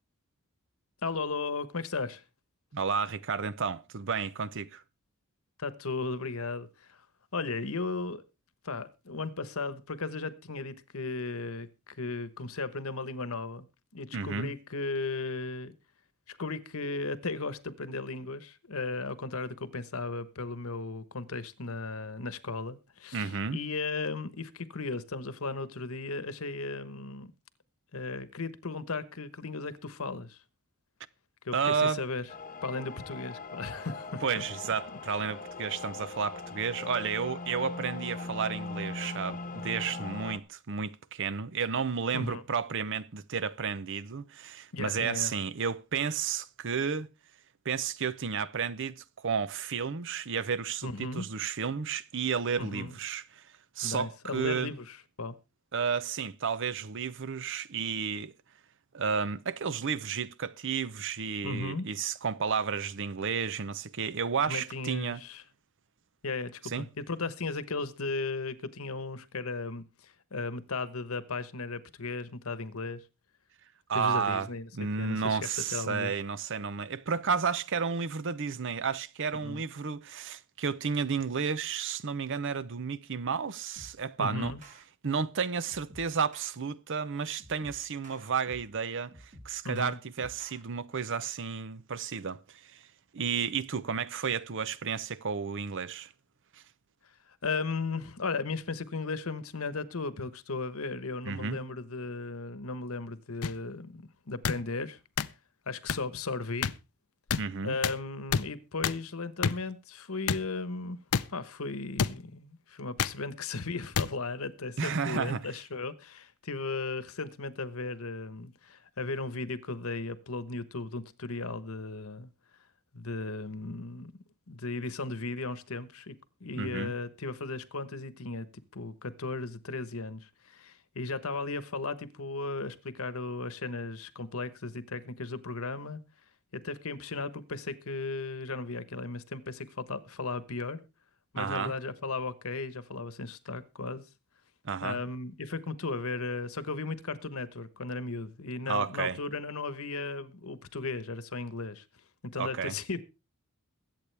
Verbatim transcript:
Alô, alô, como é que estás? Olá, Ricardo, então, tudo bem e contigo? Está tudo, obrigado. Olha, eu, pá, o ano passado, por acaso eu já te tinha dito que, que comecei a aprender uma língua nova e Uhum. descobri que, descobri que até gosto de aprender línguas, eh, ao contrário do que eu pensava pelo meu contexto na, na escola. Uhum. E, eh, e fiquei curioso, estamos a falar no outro dia, achei, eh, eh, queria te perguntar que, que línguas é que tu falas, que eu fiquei sem Ah, saber, para além do português, claro. pois, exato, para além do português, estamos a falar português. Olha, eu, eu aprendi a falar inglês, ah, desde muito, muito pequeno. Eu não me lembro Uhum. propriamente de ter aprendido, mas Yeah, é yeah, yeah. assim, eu penso que penso que eu tinha aprendido com filmes e a ver os subtítulos Uhum. dos filmes e a ler Uhum. livros. Só Nice. A ler que, livros. Uau. ah, sim, talvez livros e Um, aqueles livros educativos e, e Uhum. se- com palavras de inglês e não sei o quê, eu Também acho que tinha. tinhas. Yeah, yeah, desculpa. Sim? Eu te perguntar se tinhas aqueles de que eu tinha uns que era uh, metade da página era português, metade inglês. Livros da Ah, Disney, não sei o quê. Não sei se não chegaste a ter algum sei, desses. não sei, não me... Eu, por acaso acho que era um livro da Disney. Acho que era um Uhum. livro que eu tinha de inglês, se não me engano, era do Mickey Mouse. Epá, não, Uhum. não tenho a certeza absoluta, mas tenho assim uma vaga ideia que se calhar Uhum. tivesse sido uma coisa assim parecida. E, e tu, como é que foi a tua experiência com o inglês? Hum, olha, a minha experiência com o inglês foi muito semelhante à tua, pelo que estou a ver. Eu não me Uhum, lembro de, não me lembro de, de aprender. Acho que só absorvi. uhum, Um, e depois lentamente fui, um, pá, fui, fui-me apercebendo que sabia falar até ser fluente, acho eu. Estive uh, recentemente a ver, um, a ver um vídeo que eu dei upload no YouTube de um tutorial de, de, um, de edição de vídeo há uns tempos e, e uhum. uh, estive a fazer as contas e tinha tipo catorze, treze anos. E já estava ali a falar, tipo, a explicar o- as cenas complexas e técnicas do programa. E até fiquei impressionado porque pensei que já não via aquilo há imenso tempo, pensei que falta- falava pior, mas na Aham, verdade já falava ok, já falava sem sotaque quase. aham. Um, e foi como tu a ver, eh, só que eu vi muito Cartoon Network quando era miúdo e na, Ok, na altura não não havia o português, era só inglês. Então deve ter ok. sido.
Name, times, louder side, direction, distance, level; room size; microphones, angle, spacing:
voice 1, 1.0-2.2 5.6-7.0 7.3-8.2 8.6-13.7 13.9-15.7 16.3-27.3 27.9-30.4 31.4-32.2 32.6-34.4 42.1-42.4 44.7-45.3 50.8-51.3 52.6-52.9 53.8-55.3 61.4-61.9 64.4-65.4 66.2-73.0 73.9-74.7 75.0-76.1 79.4-79.6 84.2-84.6 89.6-90.0 97.4-105.0 105.7-106.7 107.6-111.0 111.3-122.3 122.9-126.1 126.4-128.5 128.7-136.0 136.5-140.8 141.3-144.0 144.8-151.8 152.3-153.0, left 3 dB, 70° left, 1.1 m, -36 dB
voice 2, 2.7-4.8 14.1-14.5 23.1-23.6 31.5-32.0 34.2-47.1 47.6-54.7 55.7-58.3 58.9-65.2 66.6-66.9 73.9-84.5 85.0-92.9 93.1-96.1 96.5-96.6 101.2-101.6 107.3-107.8 114.8-115.5 126.6-126.9 141.4-141.7 144.6-145.0 148.7-149.2 152.4-152.7, right 6 dB, 55° right, 0.7 m, -32 dB
sound 1, 32.3-40.4, left 3 dB, 40° left, 1.0 m, -40 dB
sound 2, 83.8-84.1 84.4-84.8 85.7-86.5 87.4-88.8 89.1-90.6, right 1 dB, 35° right, 2.4 m, -52 dB
sound 3, 103.4-103.5 104.4-104.6 105.2-105.3 105.9-106.0 106.6-106.7 107.3-107.4 107.8-108.0 108.3-108.4 108.8-109.0 109.4-109.6 110.3-110.4 111.1-111.2 112.0-112.1 113.0-113.2 113.9-114.1 114.9-115.1, left 6 dB, 85° left, 0.6 m, -28 dB
22.0 x 8.4 x 3.4 m
head